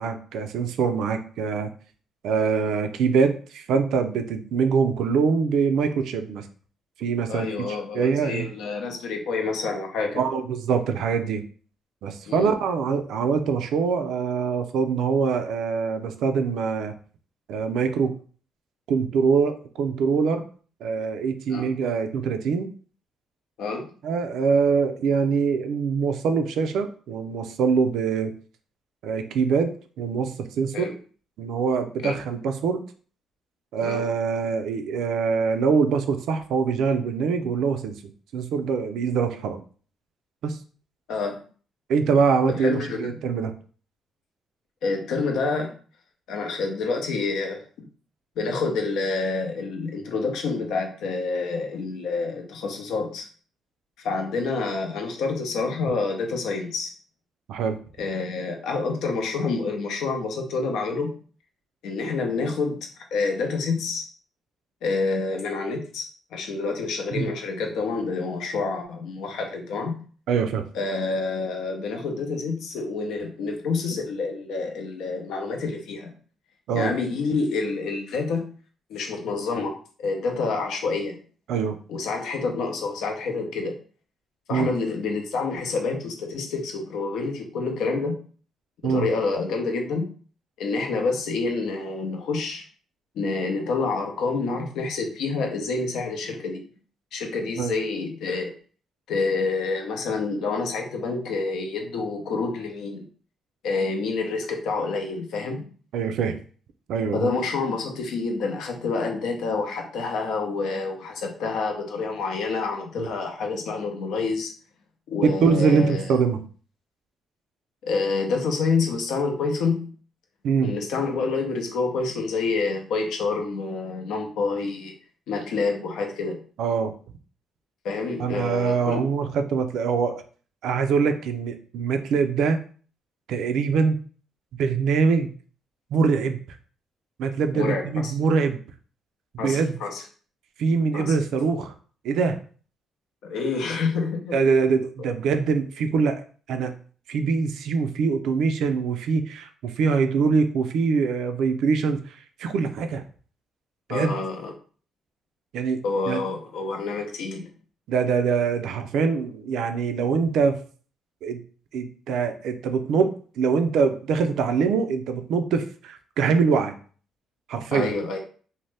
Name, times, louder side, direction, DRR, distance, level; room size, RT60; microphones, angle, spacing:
voice 1, 0.0-1.7 2.2-6.5 7.0-7.5 7.9-8.5 10.2-11.4 12.0-16.9 17.5-18.1 18.9-20.4 20.8-22.7 24.0-28.3 29.0-29.7 30.0-30.9 31.4-32.8 33.7-38.0 38.3-39.6 40.4-40.6 41.9-43.5 57.5-57.8 67.2-67.3 70.3-70.6 76.7-76.9 81.5-81.8 84.5-84.7 88.8-89.1 97.6-97.7 105.9-106.4 106.9-107.3 113.0-113.1 115.2-116.4 120.4-120.7 126.6-126.9 128.2-130.2 130.6-132.6 133.3-134.0 134.6-135.3 135.9-136.4 137.2-138.6 139.4-139.8 140.6-141.7 142.0-142.4 144.3-146.2 146.5-146.7 147.1-152.1 152.4-153.0 153.9-154.1 155.5-155.8 156.1-156.2 157.9-160.6 161.2-161.4 161.7-166.8 167.5-167.9, right 5 dB, 80° right, 8 dB, 0.3 m, -23 dB
voice 2, 7.3-10.3 12.3-12.5 21.5-21.7 23.6-23.9 30.7-31.0 32.0-32.2 33.8-34.0 41.1-41.4 42.5-43.2 44.8-45.7 46.3-47.9 48.4-53.3 54.0-56.9 58.0-61.1 61.8-64.0 64.8-70.0 70.7-76.2 76.7-78.5 78.9-81.1 81.9-83.8 84.5-88.2 88.8-90.1 90.6-92.6 93.1-96.7 97.1-98.5 99.1-103.1 103.6-105.7 107.1-114.5 115.1-116.1 117.8-119.9 120.6-124.9 125.3-126.4 127.8-129.0 137.5-138.1 139.4-140.0 140.9-141.2 143.2-144.6 153.9-154.5 155.8-157.5 167.7-168.2, left 4 dB, 80° left, 3 dB, 0.6 m, -28 dB
2.7 x 2.1 x 3.2 m, 0.42 s
cardioid pair, 90°, 0 cm